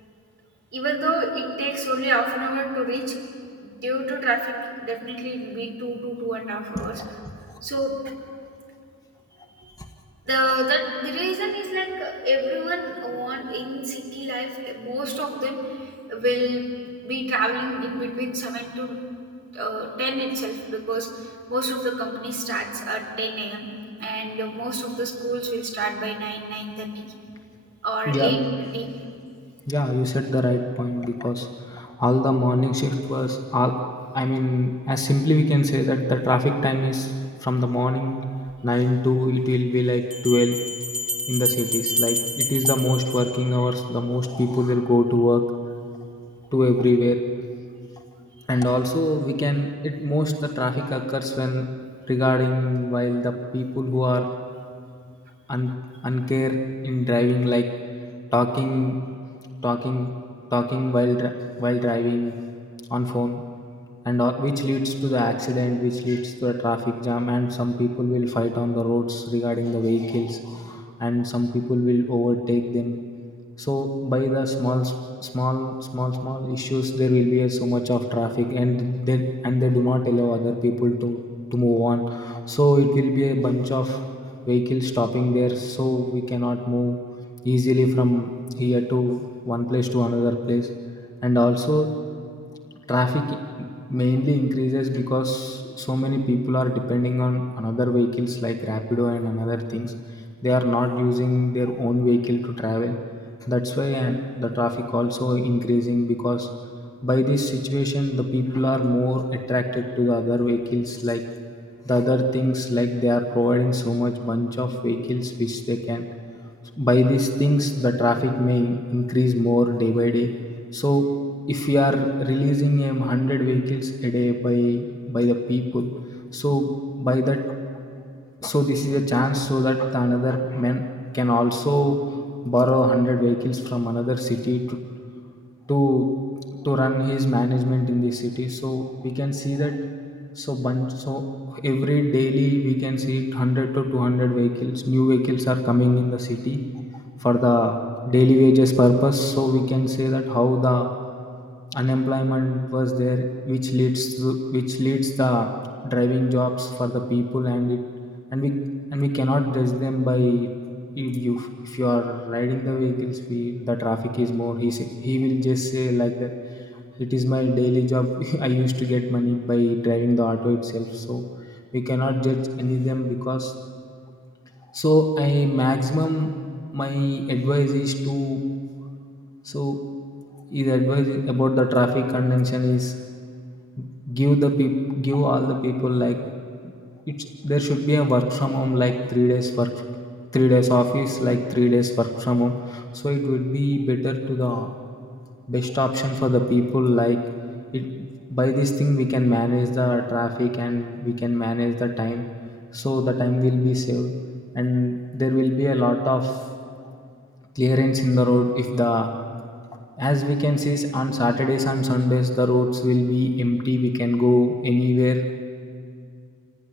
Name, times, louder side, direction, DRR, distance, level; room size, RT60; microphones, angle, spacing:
voice 1, 0.7-3.2 3.8-7.0 7.6-7.9 9.6-9.7 10.3-16.6 17.0-19.0 19.5-23.7 24.0-27.1 27.8-28.4 28.7-28.9, right 1 dB, 50° right, 3 dB, 3.8 m, -27 dB
voice 2, 29.7-37.1 37.4-38.2 38.6-40.6 41.3-45.4 46.5-47.2 48.5-51.6 52.1-54.2 55.5-55.7 56.0-57.6 58.3-59.0 59.6-60.1 60.5-61.3 61.6-62.3 62.9-63.4 64.0-73.0 73.6-74.9 75.2-81.2 81.5-84.1 84.5-87.0 87.4-88.3 88.6-90.7 91.2-91.9 92.9-93.4 93.9-99.9 100.4-103.0 103.5-106.5 107.0-109.2 109.5-111.2 111.8-116.0 116.8-120.3 120.7-121.1 121.5-125.9 126.3-126.7 127.0-127.4 128.4-130.8 131.1-132.0 132.4-134.8 135.7-136.0 136.6-139.8 140.4-141.2 141.5-146.6 147.2-147.8 148.1-150.9 151.7-155.5 155.8-157.8 158.3-158.5 158.9-160.5 161.0-166.3 167.0-171.2 171.7-173.5 174.7-176.3 176.7-178.4 179.4-179.8 180.5-182.9 184.1-186.2 187.1-189.7 190.3-194.7 195.5-197.2 197.7-198.0 198.3-202.2 202.7-204.1 204.5-206.4 207.5-209.1 210.0-215.2, left 1 dB, 15° left, 3 dB, 1.3 m, -22 dB
sound 1, 38.5-38.6 40.1-44.1, left 1 dB, 5° right, 1.4 m, -27 dB
26.5 x 17.5 x 9.8 m, 2.3 s
head